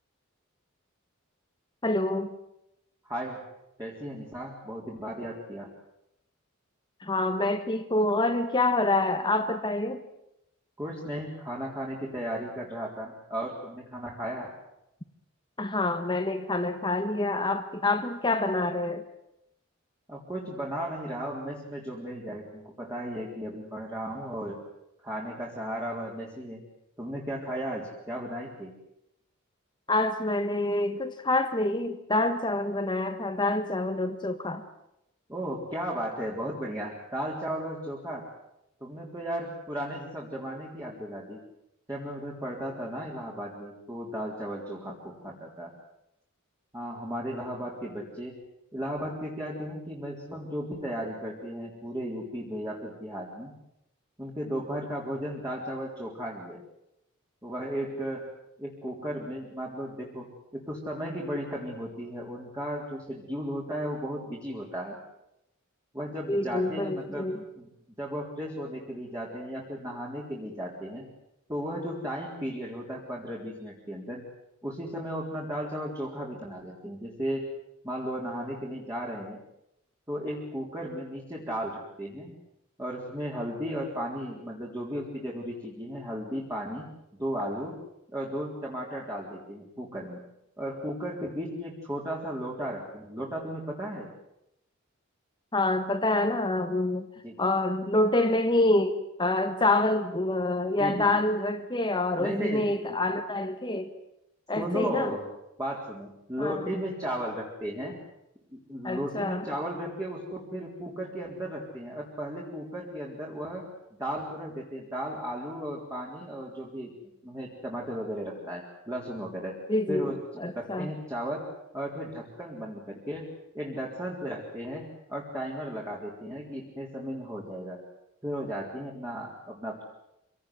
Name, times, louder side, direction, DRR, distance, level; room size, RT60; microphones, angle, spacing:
voice 1, 1.8-2.3 7.0-10.0 15.6-19.0 29.9-34.6 66.3-67.4 95.5-97.1 97.4-103.9 104.5-105.1 106.4-106.6 108.8-109.5 119.7-120.1 120.4-120.9, left 2 dB, 20° left, 8 dB, 1.4 m, -27 dB
voice 2, 3.1-3.4 3.8-5.7 10.8-14.5 20.1-24.6 25.0-26.6 27.0-28.7 35.3-38.3 38.8-41.4 41.9-45.7 46.7-48.4 48.7-53.5 54.2-56.6 57.4-58.3 58.6-65.0 65.9-67.7 68.0-71.1 71.5-74.3 74.6-77.5 77.8-79.4 80.1-82.3 82.8-86.9 87.2-87.8 88.1-90.2 90.6-94.1 97.2-97.5 100.8-101.1 102.2-102.6 104.6-105.2 105.6-108.0 108.5-113.7 114.0-116.9 117.2-119.6 119.9-121.5 121.7-123.3 123.5-127.8 128.2-129.8, equal, 15° right, -3 dB, 3.9 m, -35 dB
25.5 x 18.5 x 9.6 m, 0.85 s
head